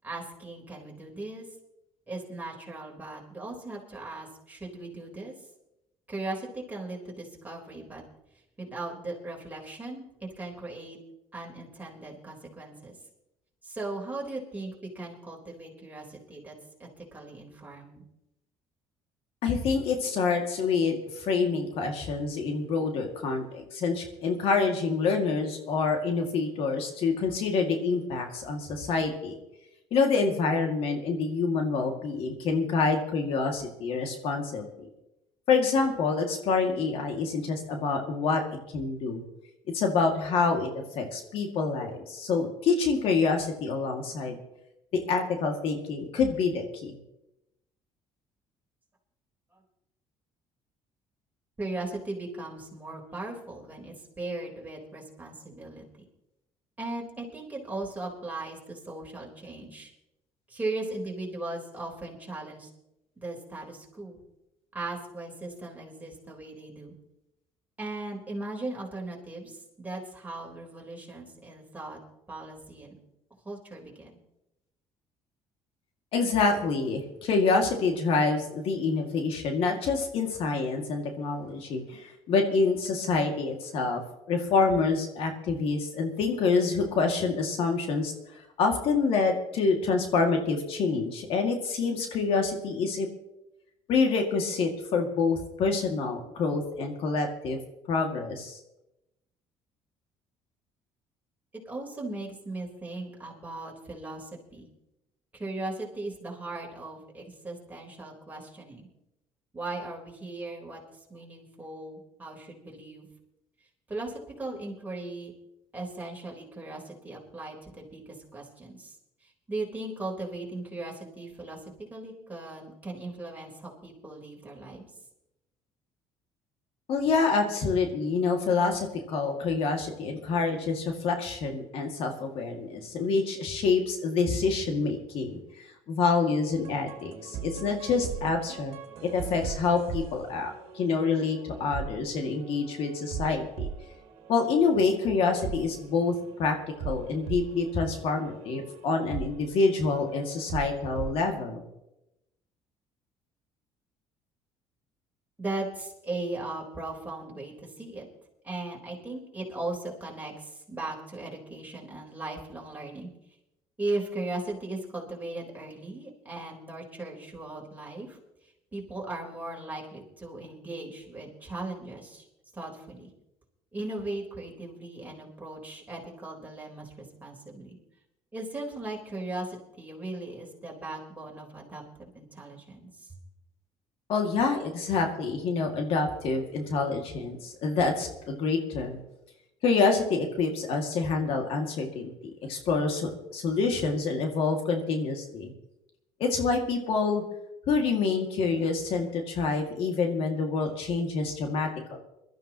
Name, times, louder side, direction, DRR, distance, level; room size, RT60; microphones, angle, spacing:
voice 1, 0.0-1.5 2.1-5.3 6.1-8.0 8.6-11.0 11.3-12.9 13.6-16.5 16.8-18.0 51.6-55.9 56.8-59.9 60.5-62.7 63.2-64.2 64.7-67.0 67.8-72.0 72.3-73.0 73.4-74.2 101.5-104.7 105.3-108.9 109.5-110.8 111.1-113.1 113.9-115.3 115.7-118.9 119.2-124.9 155.4-158.1 158.4-163.1 163.8-168.2 168.7-172.2 172.5-173.1 173.7-177.8 178.3-183.1, right 2 dB, 15° right, -2 dB, 3.9 m, -38 dB
voice 2, 19.4-29.4 29.9-34.9 35.5-38.4 38.7-39.2 39.7-40.7 41.0-44.4 44.9-47.0 76.1-84.0 84.3-88.1 88.6-93.1 93.9-97.6 97.9-98.6 126.9-138.7 139.0-140.5 140.7-143.7 144.3-146.1 146.4-146.5 146.8-151.6 184.1-189.0 189.6-192.1 192.5-195.5 196.2-197.2 197.7-202.0, left 4 dB, 70° left, 3 dB, 2.2 m, -27 dB
sound 1, 136.5-151.1, right 7 dB, 75° right, 1.8 m, -40 dB
21.5 x 13.0 x 3.0 m, 0.89 s
cardioid pair, 100°, 10 cm